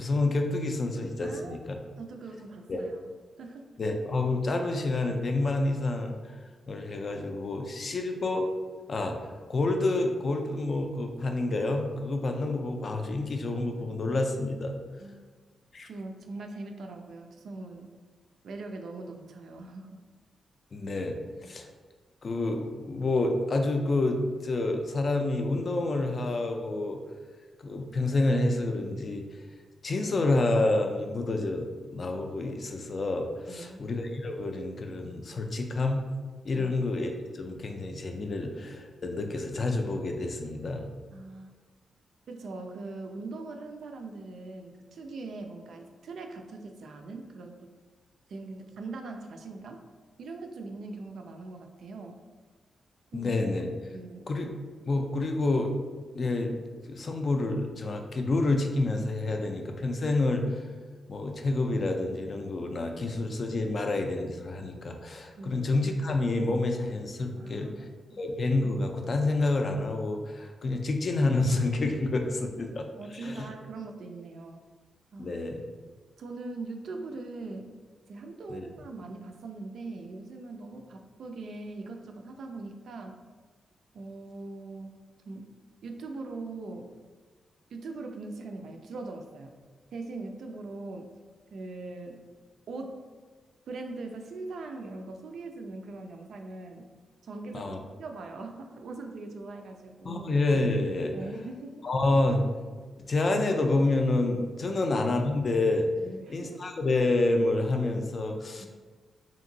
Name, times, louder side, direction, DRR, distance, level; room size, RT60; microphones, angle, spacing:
voice 1, 0.0-1.8 2.7-2.8 3.8-6.2 6.7-8.5 8.9-14.7 15.7-15.9 20.7-21.7 22.2-27.0 27.6-29.2 29.8-36.1 36.4-37.1 37.4-40.9 53.1-53.7 54.3-54.5 54.9-55.7 56.1-56.5 56.9-60.4 61.1-67.7 68.2-72.9 73.2-73.5 75.2-75.6 78.5-78.7 97.5-97.8 100.0-101.1 101.8-102.4 103.0-105.9 106.3-108.7, left 2 dB, 45° left, 4 dB, 0.3 m, -28 dB
voice 2, 1.2-1.6 2.0-3.0 3.4-3.6 15.0-15.2 15.9-17.9 18.4-20.0 21.4-21.5 33.5-33.8 36.5-36.8 41.1-41.5 42.3-47.7 48.3-49.8 50.2-52.2 53.1-53.3 53.9-54.2 65.4-65.6 67.4-68.2 72.9-74.6 75.1-75.4 76.2-77.7 78.1-83.2 83.9-85.0 85.3-85.5 85.8-86.9 87.7-89.5 89.9-91.1 91.5-92.2 92.7-93.0 93.7-96.9 97.2-100.3 101.1-101.9 104.7-104.8 106.0-106.6 108.6-108.7, right 3 dB, 75° right, 4 dB, 0.3 m, -41 dB
2.8 x 2.6 x 2.6 m, 1.4 s
cardioid pair, 110°, 0 cm